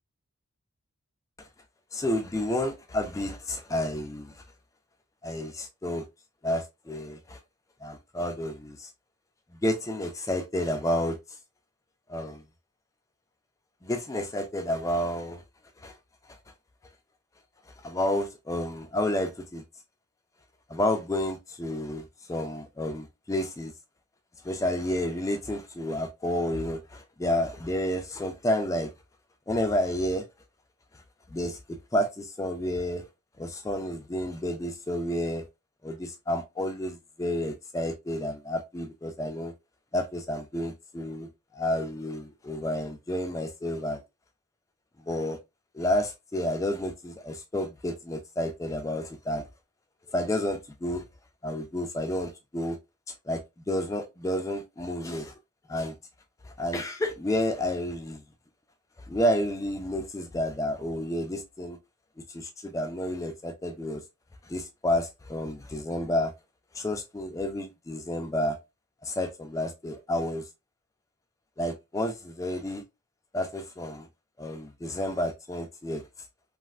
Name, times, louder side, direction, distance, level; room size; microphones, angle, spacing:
voice 1, 1.9-4.4 5.2-6.1 6.4-7.4 7.8-8.9 9.6-11.4 12.1-12.4 13.8-15.4 15.8-15.9 17.7-19.6 20.7-23.7 24.4-28.9 29.5-30.2 31.3-31.6 31.9-33.1 33.4-35.4 35.8-39.5 39.9-44.0 45.1-45.4 45.7-49.4 50.1-51.0 51.4-52.8 53.1-53.4 53.7-55.3 55.7-56.0 56.4-58.2 59.1-61.8 62.3-64.0 64.4-66.3 66.7-68.6 69.0-70.5 71.6-72.8 73.3-74.1 74.4-76.1, left 1 dB, 15° left, 0.3 m, -30 dB
3.1 x 2.5 x 2.3 m
head